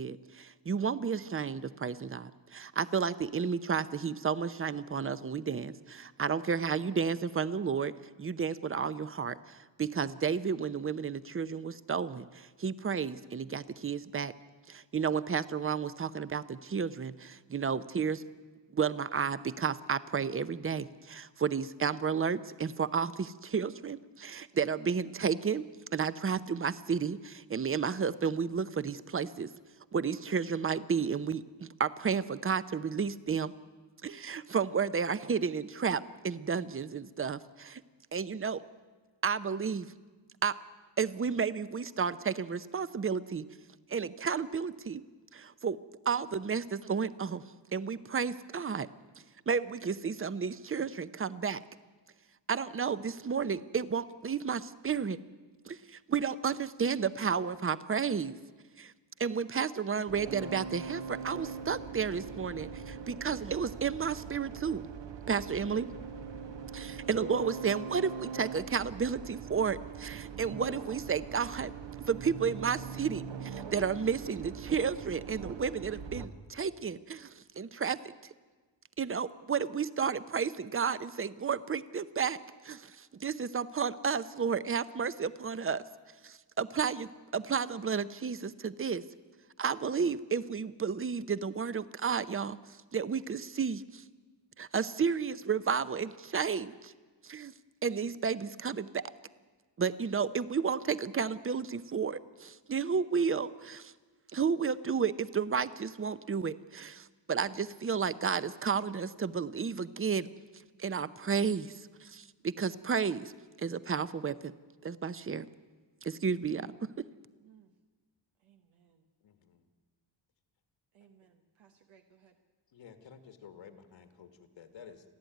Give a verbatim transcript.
You won't be ashamed of praising God. I feel like the enemy tries to heap so much shame upon us when we dance. I don't care how you dance in front of the Lord. You dance with all your heart. Because David, when the women and the children were stolen, he praised and he got the kids back. You know, when Pastor Ron was talking about the children, you know, tears well in my eye because I pray every day for these Amber Alerts and for all these children that are being taken. And I drive through my city, and me and my husband, we look for these places where these children might be, and we are praying for God to release them from where they are hidden and trapped in dungeons and stuff. And you know, I believe I, if we maybe if we start taking responsibility and accountability for all the mess that's going on, and we praise God, maybe we can see some of these children come back. I don't know, this morning, it won't leave my spirit. We don't understand the power of our praise. And when Pastor Ron read that about the heifer, I was stuck there this morning because it was in my spirit too, Pastor Emily. And the Lord was saying, what if we take accountability for it? And what if we say, God, for people in my city that are missing, the children and the women that have been taken and trafficked, you know, what if we started praising God and say, Lord, bring them back? This is upon us, Lord. Have mercy upon us. Apply you, apply the blood of Jesus to this. I believe if we believed in the word of God, y'all, that we could see a serious revival and change and these babies coming back. But, you know, if we won't take accountability for it, then who will? Who will do it if the righteous won't do it? But I just feel like God is calling us to believe again in our praise, because praise is a powerful weapon. That's my share. Excuse me, y'all. Amen. Amen. Pastor Greg, go ahead. Yeah, can I just go right behind Coach with that? That is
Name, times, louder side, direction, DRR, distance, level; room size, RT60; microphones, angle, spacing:
voice 1, 0.0-7.9 8.2-14.3 14.7-18.2 18.7-25.6 25.9-29.5 29.9-33.5 34.0-37.8 38.1-38.6 39.2-39.9 40.4-40.5 41.0-43.4 43.9-45.0 45.3-45.8 46.1-47.4 47.7-48.9 49.5-51.6 52.5-55.2 55.6-58.4 58.8-58.9 59.2-64.8 65.3-65.9 66.7-71.7 72.1-78.0 79.0-82.4 82.6-85.8 86.2-89.0 89.6-92.6 92.9-94.0 94.6-96.9 97.2-97.5 97.8-99.0 99.8-103.9 104.3-110.3 110.8-113.3 113.6-114.5 114.8-115.4 116.0-116.9, right 6 dB, 30° right, 15 dB, 0.8 m, -32 dB
sound 1, 60.1-76.3, right 6 dB, 70° right, 1.5 m, -42 dB
voice 2, 62.9-63.3 117.4-117.7 118.4-119.1 120.9-122.4, right 9 dB, 90° right, 4 dB, 1.4 m, -63 dB
voice 3, 119.2-119.6 122.7-125.1, left 7 dB, 75° left, 8 dB, 2.2 m, -52 dB
29.5 x 11.5 x 9.3 m, 1.4 s
cardioid pair, 115°, 45 cm